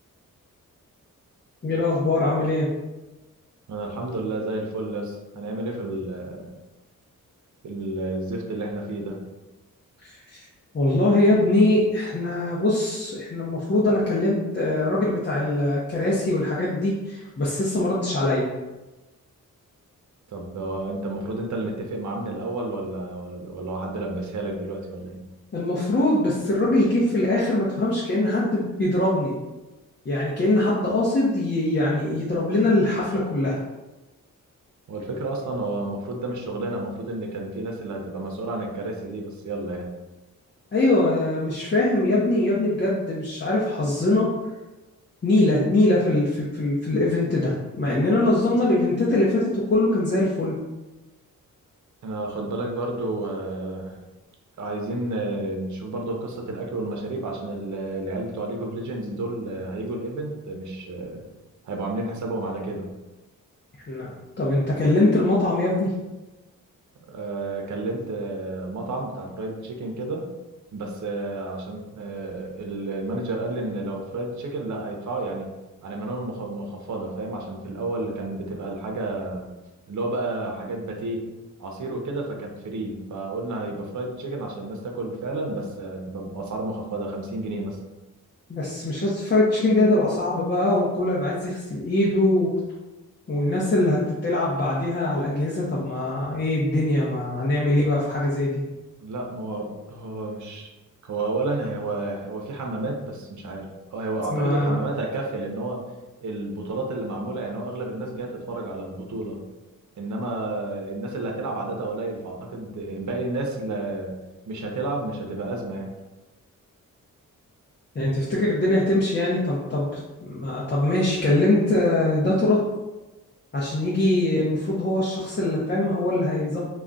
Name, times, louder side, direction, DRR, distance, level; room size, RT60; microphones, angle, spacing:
voice 1, 1.6-2.7 10.0-10.5 10.7-18.5 25.5-29.3 30.0-33.6 40.7-44.3 45.2-50.6 63.9-65.9 88.5-92.5 93.3-98.6 104.3-104.8 117.9-120.0 120.3-122.6 123.5-126.7, left 1 dB, 35° left, -6 dB, 0.6 m, -22 dB
voice 2, 3.7-6.5 7.6-9.2 20.3-25.2 34.9-39.9 52.0-54.0 54.6-61.2 61.6-62.9 67.1-70.3 70.7-75.5 75.8-79.5 79.9-81.3 81.6-87.8 99.0-100.7 101.0-105.8 106.2-109.4 110.0-114.2 114.5-115.9, right 2 dB, 60° right, 1 dB, 0.6 m, -31 dB
2.3 x 2.2 x 3.7 m, 1.1 s
cardioid pair, 70°, 33 cm